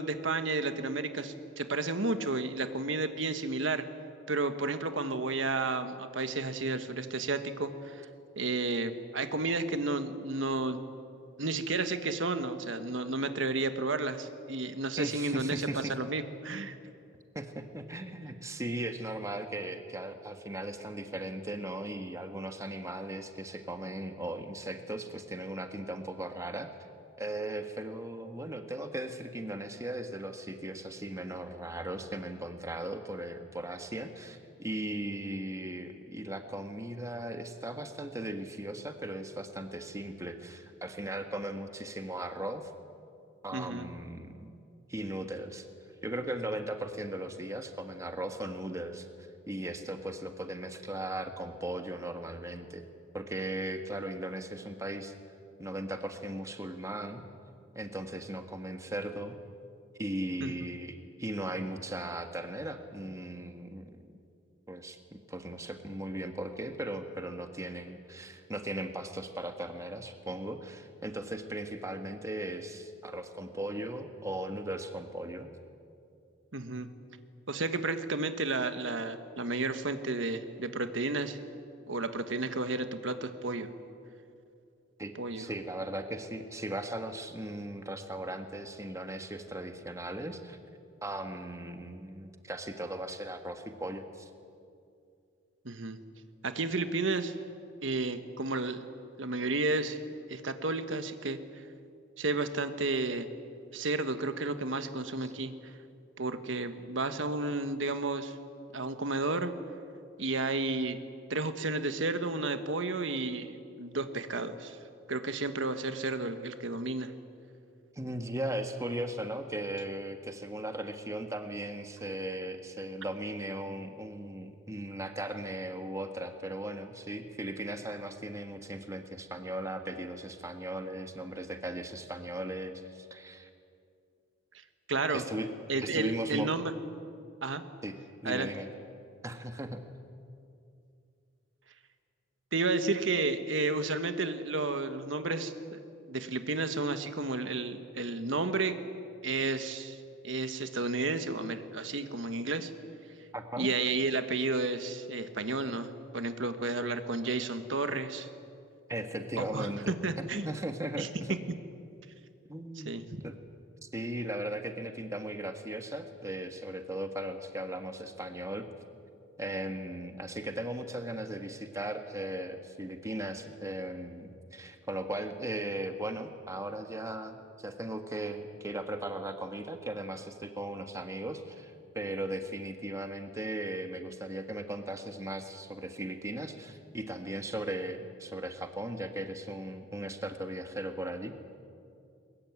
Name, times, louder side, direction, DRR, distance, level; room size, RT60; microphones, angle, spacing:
voice 1, 0.0-3.8 4.3-8.1 8.4-10.8 11.4-16.8 43.5-43.8 60.4-60.5 76.5-76.9 77.5-81.4 81.9-83.7 85.2-85.5 95.6-96.0 96.4-97.3 97.8-98.9 99.2-100.0 100.3-101.4 102.2-103.3 103.7-105.5 106.2-108.3 108.7-109.5 110.2-111.0 111.3-114.8 115.1-117.1 134.9-135.2 135.7-136.7 137.4-137.6 138.2-138.5 142.5-148.8 149.2-150.0 150.2-152.7 153.6-158.3 159.4-160.5 161.0-161.1 162.8-163.0, right 3 dB, 90° right, 9 dB, 1.4 m, -32 dB
voice 2, 15.0-16.0 17.3-26.7 27.2-42.7 43.4-44.5 44.9-45.7 46.0-49.1 49.5-52.8 53.1-55.1 55.6-57.3 57.7-59.4 60.0-64.2 64.7-75.5 85.0-90.6 91.0-94.3 105.2-105.3 117.9-133.5 135.1-135.5 135.8-136.5 137.8-138.0 138.2-138.7 139.2-139.8 153.3-153.7 158.9-161.4 162.5-163.4 163.8-168.7 169.4-191.4, right 1 dB, 15° right, 6 dB, 1.5 m, -38 dB
21.5 x 21.5 x 9.6 m, 2.5 s
head